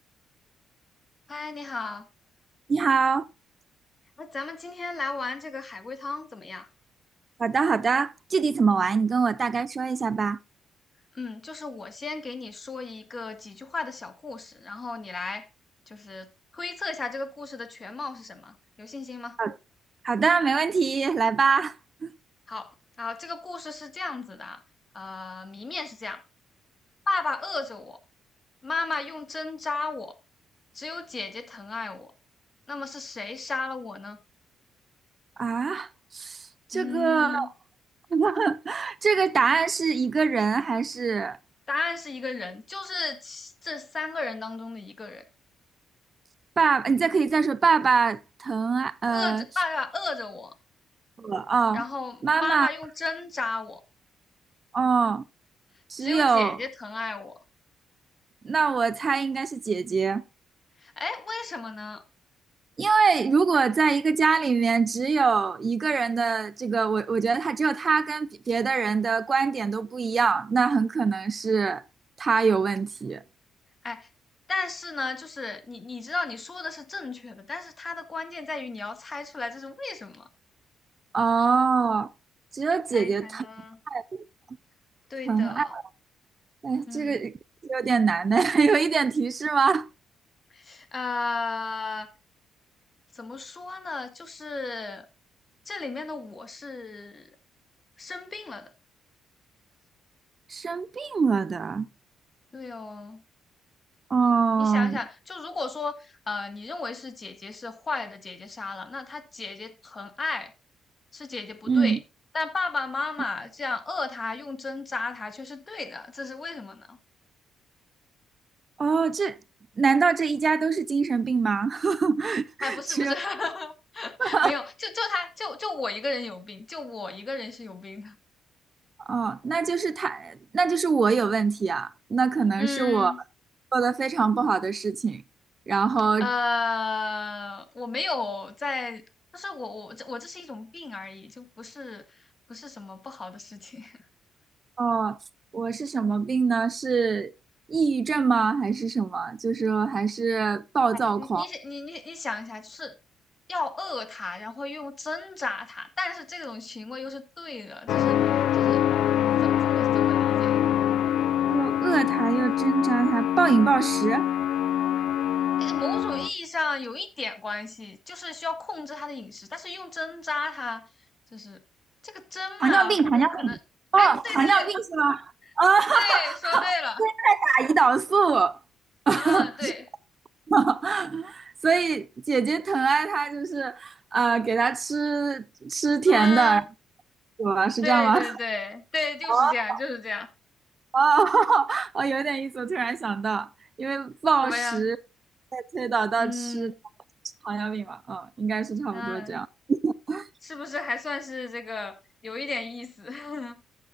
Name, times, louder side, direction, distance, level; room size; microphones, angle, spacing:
voice 1, 1.3-2.1 4.2-6.7 11.1-15.5 15.9-16.3 16.5-19.4 22.5-24.6 24.9-26.2 27.1-28.0 28.6-30.2 30.7-32.1 32.7-34.2 36.7-37.5 41.7-45.2 49.1-50.5 51.7-53.8 56.0-57.4 60.8-62.0 73.8-74.1 74.5-80.3 82.9-83.8 85.1-85.7 86.9-87.3 90.5-92.1 93.2-95.1 95.7-97.3 98.0-98.7 102.5-103.2 104.6-110.5 111.1-112.0 112.3-117.0 122.6-128.2 132.6-133.2 136.2-139.0 139.3-142.1 142.5-144.0 150.9-153.0 153.5-158.8 159.4-160.7 165.6-170.9 171.3-171.6 172.0-173.6 174.0-174.7 175.9-177.0 179.2-179.8 186.1-186.6 187.8-190.3 194.4-194.8 196.2-196.8 198.9-199.4 200.4-203.6, left 3 dB, 30° left, 1.8 m, -33 dB
voice 2, 2.7-3.3 7.4-10.4 19.4-19.6 20.0-21.8 22.0-22.1 35.4-37.5 38.1-41.4 46.6-49.4 51.2-51.8 52.2-52.7 54.7-55.2 55.9-56.6 58.4-60.2 62.8-71.8 72.2-73.2 81.1-82.1 82.5-83.5 83.9-84.2 85.3-85.8 86.6-87.4 87.6-89.9 100.5-101.9 104.1-105.0 111.7-112.0 118.8-119.4 119.8-123.1 124.2-124.5 129.1-133.1 133.7-135.2 135.7-136.3 144.8-145.2 145.5-147.3 147.7-151.5 161.5-164.3 172.6-173.6 173.9-176.7 177.0-178.6 179.1-179.7 180.5-186.6 187.4-188.3 189.3-189.8 190.9-193.5 193.8-195.0 195.5-196.7 197.4-200.3, right 5 dB, 40° right, 0.5 m, -24 dB
sound 1, 157.9-166.3, left 11 dB, 75° left, 0.5 m, -24 dB
13.5 x 8.6 x 2.6 m
cardioid pair, 90°, 0 cm